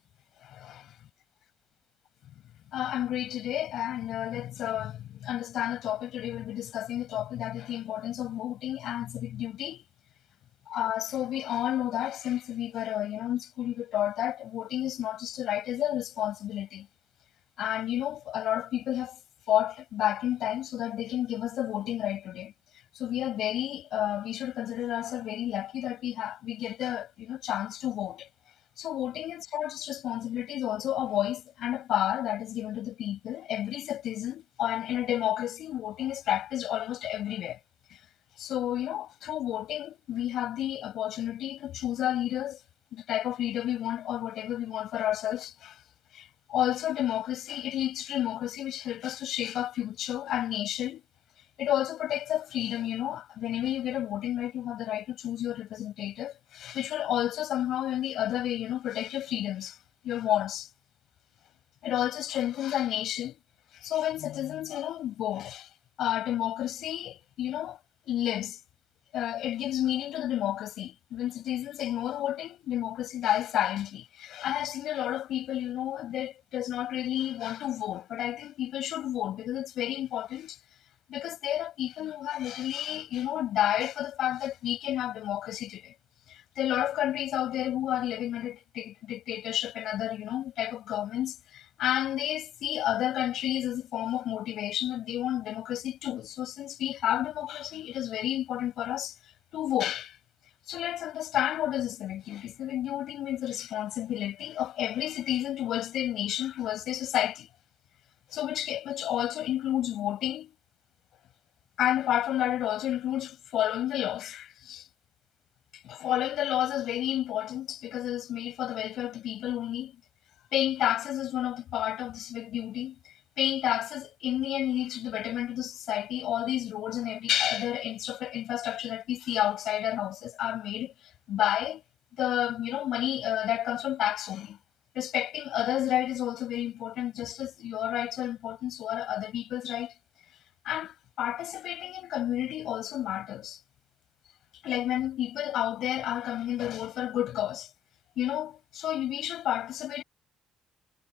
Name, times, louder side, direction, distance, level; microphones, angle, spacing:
voice 1, 0.4-0.8 2.7-9.8 10.7-16.9 17.6-19.2 19.5-22.5 23.0-28.3 28.8-37.6 38.4-42.6 42.9-45.8 46.1-51.0 51.6-59.8 60.0-60.7 61.8-63.4 63.8-65.7 66.0-67.8 68.1-68.6 69.1-80.6 81.1-85.9 86.3-99.1 99.5-100.2 100.7-107.5 108.3-110.5 111.8-114.9 115.8-120.0 120.5-123.0 123.4-130.9 131.3-131.8 132.2-134.6 135.0-139.9 140.6-143.6 144.6-147.7 148.2-150.0, left 12 dB, 70° left, 5.4 m, -31 dB
cardioid pair, 90°, 0 cm